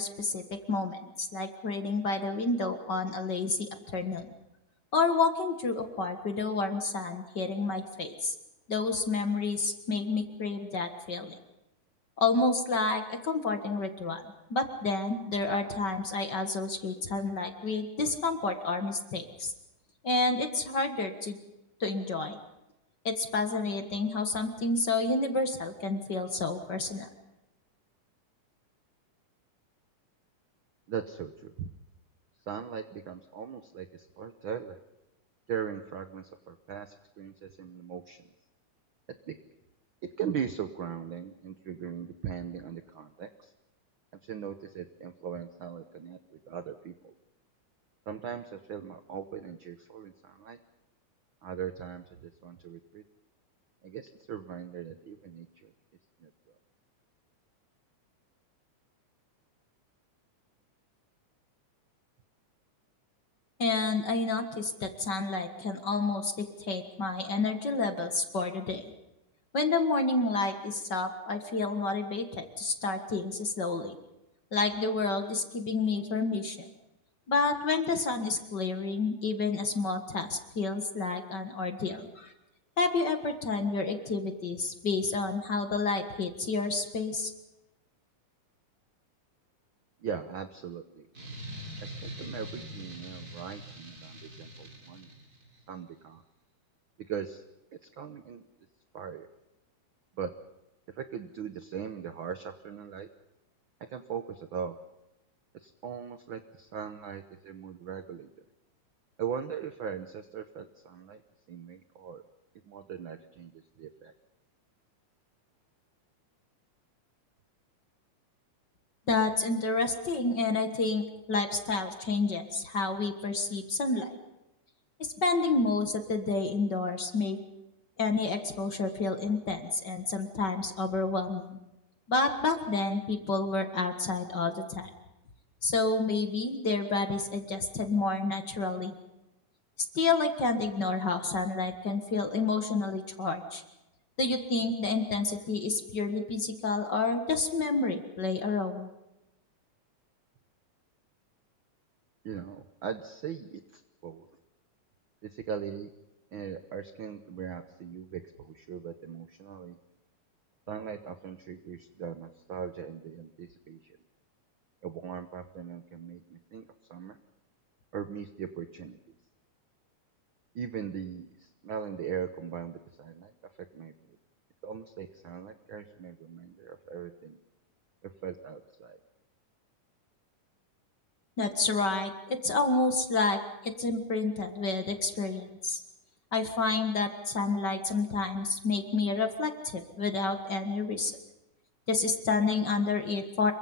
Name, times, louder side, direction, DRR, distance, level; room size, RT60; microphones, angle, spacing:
voice 1, 0.0-3.6 3.9-4.3 4.9-8.3 8.7-11.4 12.2-19.5 20.0-21.4 21.8-22.4 23.1-27.1 63.6-68.9 69.5-73.9 74.5-76.7 77.3-82.3 82.8-87.3 119.1-124.2 125.0-127.4 128.0-131.6 132.1-134.9 135.6-138.9 140.0-143.6 144.2-148.9 181.4-185.8 186.3-191.1 191.9-193.5, left 3 dB, 40° left, 6 dB, 1.8 m, -29 dB
voice 2, 30.9-31.7 32.5-34.8 35.5-38.2 39.3-39.4 40.2-43.5 44.2-47.1 48.1-50.6 51.4-53.0 53.8-55.7 56.2-56.3 90.0-91.1 91.8-95.1 95.7-96.2 97.1-97.4 97.7-98.4 98.9-99.3 100.2-100.3 100.9-103.1 103.8-104.8 105.5-108.3 109.2-111.2 111.5-112.2 112.7-114.1 152.2-154.3 155.2-155.9 156.3-159.8 160.7-164.0 164.8-167.2 167.9-169.0 170.5-173.3 173.7-173.9 174.6-177.4 178.0-179.0, right 8 dB, 75° right, 9 dB, 1.1 m, -39 dB
sound 1, 91.1-95.6, equal, 30° right, 4.3 m, -43 dB
28.0 x 23.5 x 5.6 m, 0.91 s
omnidirectional pair, 3.6 m